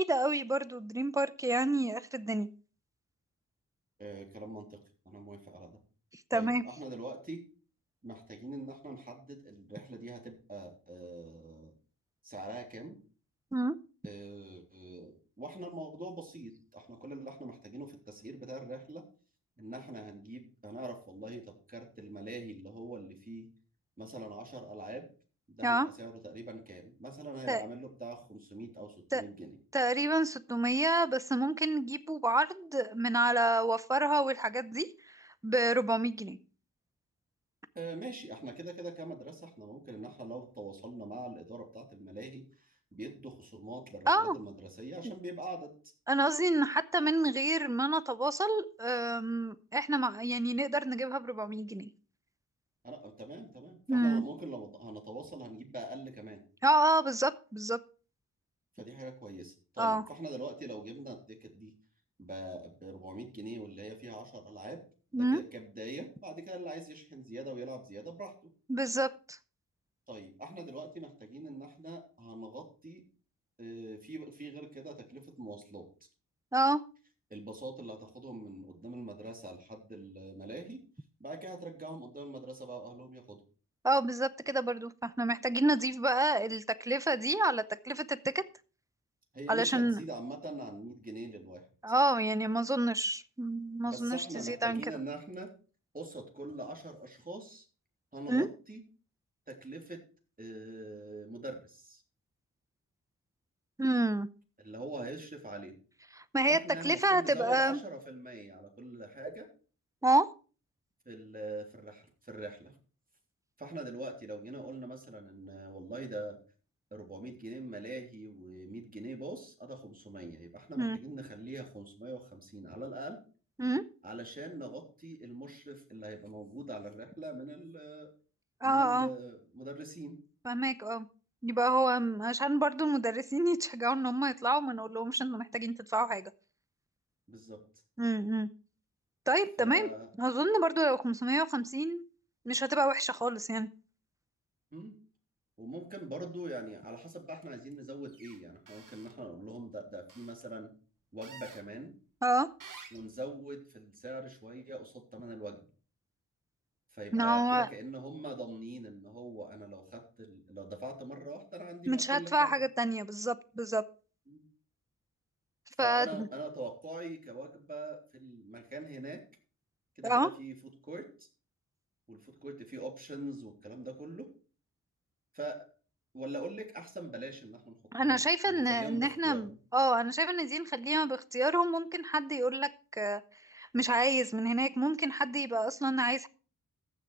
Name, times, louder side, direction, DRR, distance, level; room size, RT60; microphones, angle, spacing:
voice 1, 0.0-2.5 6.3-6.6 13.5-13.8 25.6-25.9 27.5-27.6 29.1-29.2 29.7-36.4 44.1-44.4 46.1-51.9 53.9-54.2 56.6-57.8 59.8-60.0 65.1-65.4 68.7-69.4 76.5-76.8 83.8-88.4 89.5-90.0 91.8-94.8 98.3-98.5 103.8-104.3 106.3-106.6 106.8-107.8 110.0-110.3 120.8-121.0 123.6-123.8 128.6-129.1 130.5-131.1 131.4-136.3 138.0-138.5 139.3-139.9 140.2-142.0 142.5-143.7 152.2-152.5 157.1-157.7 161.9-163.8 165.8-166.3 170.0-170.3 177.9-182.7 183.0-183.2 183.5-186.3, right 2 dB, 10° right, 16 dB, 0.7 m, -29 dB
voice 2, 4.0-4.8 5.0-5.8 6.3-7.4 8.0-11.7 12.2-13.0 14.0-19.0 19.6-23.5 24.0-25.1 25.5-29.6 37.7-45.7 52.8-56.4 58.7-61.7 62.2-64.8 65.1-68.3 70.1-73.0 73.6-75.9 77.3-80.8 81.2-83.4 89.3-91.7 93.8-95.5 95.9-97.7 98.1-98.8 99.5-100.0 100.4-102.0 104.6-105.7 106.5-109.5 111.0-112.7 113.6-116.4 116.9-123.2 124.0-128.1 128.6-130.2 137.3-137.6 139.6-140.1 144.7-145.0 145.6-150.7 151.1-151.9 152.9-155.6 156.9-162.5 164.3-164.5 165.8-169.2 170.0-170.5 170.8-171.3 172.1-174.3 175.3-175.7 176.1-178.2 178.4-179.5, right 2 dB, 25° right, 2 dB, 3.3 m, -44 dB
cupboard door wood open close creak fast and slow many, 148.1-148.4 148.7-149.1 150.1-150.3 151.2-151.6 152.6-153.1, right 5 dB, 65° right, 1.6 m, -50 dB
14.5 x 6.5 x 4.8 m, 0.38 s
wide cardioid pair, 70°, 34 cm